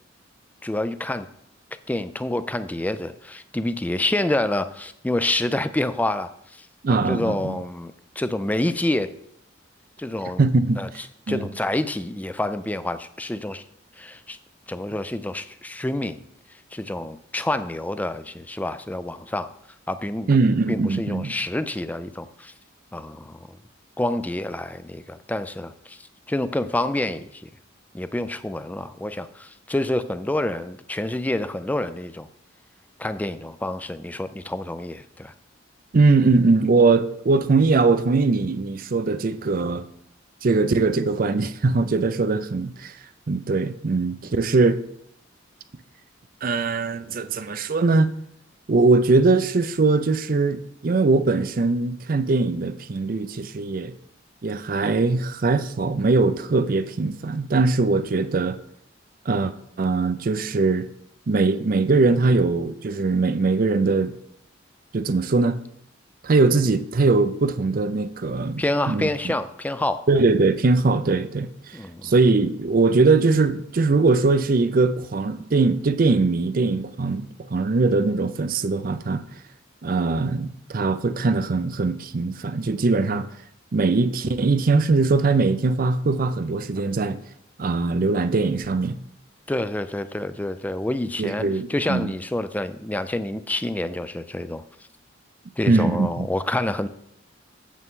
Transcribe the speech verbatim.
主要一看电影，通过看碟子 D V D。现在呢，因为时代变化了，嗯、这种这种媒介，这种呃这种载体也发生变化，是一种怎么说？是一种 streaming， 是一种串流的，是吧？是在网上啊，并并不是一种实体的一种呃光碟来那个，但是呢，这种更方便一些，也不用出门了。我想。这是很多人，全世界的很多人的一种看电影的方式，你说你同不同意？对吧？嗯嗯嗯，我我同意啊，我同意你你说的这个这个这个这个观点，我觉得说的很很对，嗯，就是嗯、呃，怎怎么说呢？我我觉得是说，就是因为我本身看电影的频率其实也也还还好，没有特别频繁，但是我觉得。呃嗯、呃，就是每每个人他有，就是每每个人的，就怎么说呢？他有自己，他有不同的那个偏好、嗯、偏向、偏好。对对对，偏好，对对。嗯、所以我觉得就是就是，如果说是一个狂电影就电影迷、电影狂狂热的那种粉丝的话，他呃他会看得很很频繁，就基本上每一天一天，甚至说他每一天花会花很多时间在啊、呃、浏览电影上面。对对对对对对，我以前就像你说的，在两千零七年就是这种，这种我看了很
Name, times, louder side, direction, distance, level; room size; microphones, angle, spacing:
voice 1, 0.6-1.3 1.9-9.1 10.0-10.4 10.8-10.9 11.3-13.6 14.0-14.4 14.7-16.2 16.7-19.5 19.9-20.3 20.7-22.5 22.9-23.6 24.0-26.0 26.3-27.5 27.9-32.3 33.0-35.3 68.6-70.1 71.7-72.1 89.5-94.6 95.6-96.9, left 1 dB, 10° left, 0.4 m, -27 dB
voice 2, 6.8-7.6 10.4-10.8 11.3-11.5 20.3-21.3 35.9-39.8 40.4-42.9 43.3-44.8 46.4-48.1 48.7-53.9 54.4-58.6 59.3-60.9 61.3-64.1 64.9-65.6 66.2-69.3 70.1-71.5 72.0-79.2 79.8-83.3 83.7-87.2 87.6-89.0 91.2-92.1 95.7-96.3, right 3 dB, 45° right, 0.5 m, -21 dB
8.3 x 7.7 x 3.7 m
head